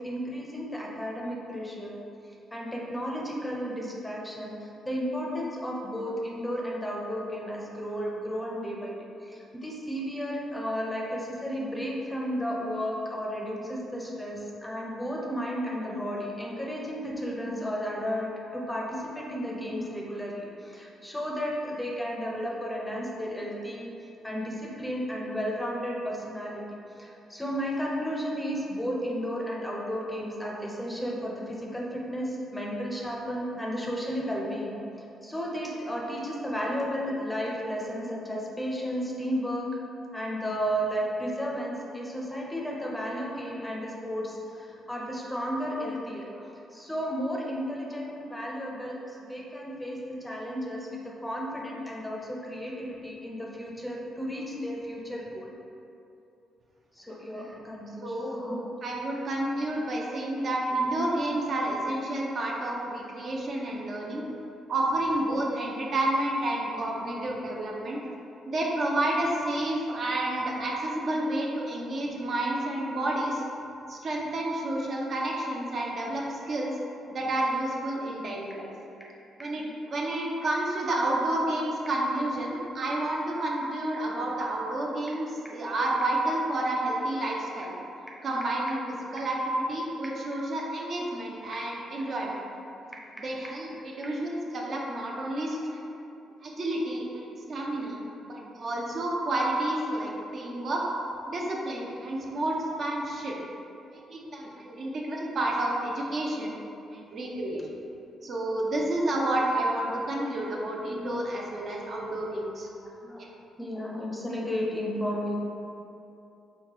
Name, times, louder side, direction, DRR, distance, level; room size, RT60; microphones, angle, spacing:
voice 1, 0.0-2.0 2.5-9.0 9.2-23.8 24.2-26.6 27.0-34.7 35.2-39.7 40.1-55.5 57.0-58.6 79.6-79.7 113.0-113.2 113.6-115.4, equal, 10° left, -3 dB, 0.6 m, -33 dB
voice 2, 58.0-58.3 58.8-64.2 64.7-68.0 68.5-73.4 73.9-76.7 77.1-78.7 79.4-87.7 88.2-92.4 93.2-95.9 96.4-100.8 101.3-103.3 103.9-106.5 106.9-107.8 108.2-112.7 113.2-113.3, right 1 dB, 50° right, -2 dB, 0.5 m, -30 dB
4.5 x 2.2 x 2.9 m, 2.7 s
cardioid pair, 90°, 0 cm